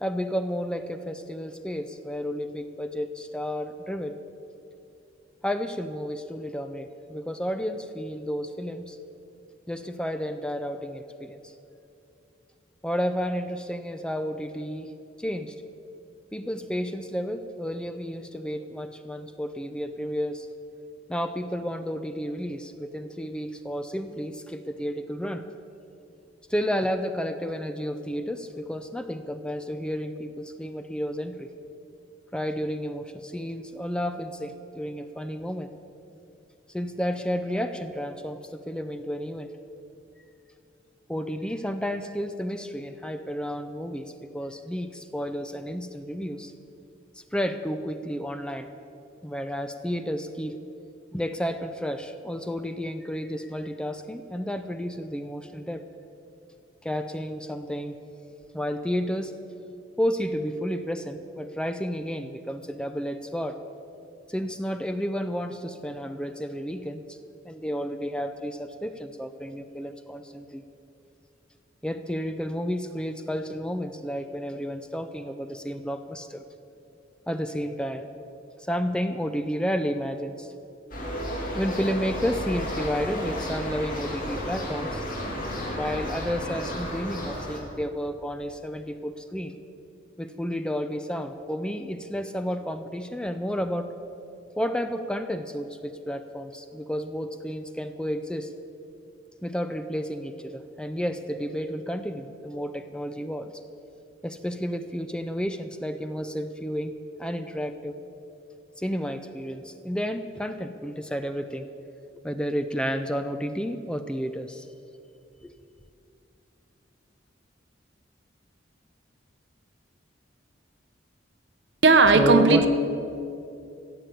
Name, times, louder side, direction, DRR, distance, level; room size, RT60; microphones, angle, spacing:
voice 1, 0.0-4.2 5.4-9.0 9.7-11.5 12.8-15.6 16.3-20.5 21.1-25.5 26.5-31.5 32.3-35.7 36.7-39.5 41.1-46.5 47.3-48.7 49.2-50.6 51.1-55.8 56.8-58.0 58.5-59.3 60.0-63.6 64.3-67.2 67.4-70.6 71.8-76.4 77.3-78.0 78.7-80.5 81.5-85.0 85.7-89.5 90.2-93.9 94.6-98.5 99.4-103.5 104.2-108.0 108.8-111.7 112.2-114.7 115.4-115.5 122.1-122.7, equal, 5° left, 9 dB, 0.5 m, -31 dB
sound 1, 80.9-87.6, equal, 45° left, 2.5 m, -32 dB
voice 2, 121.8-122.7, right 4 dB, 65° right, 9 dB, 0.9 m, -16 dB
16.0 x 7.0 x 9.0 m, 2.7 s
head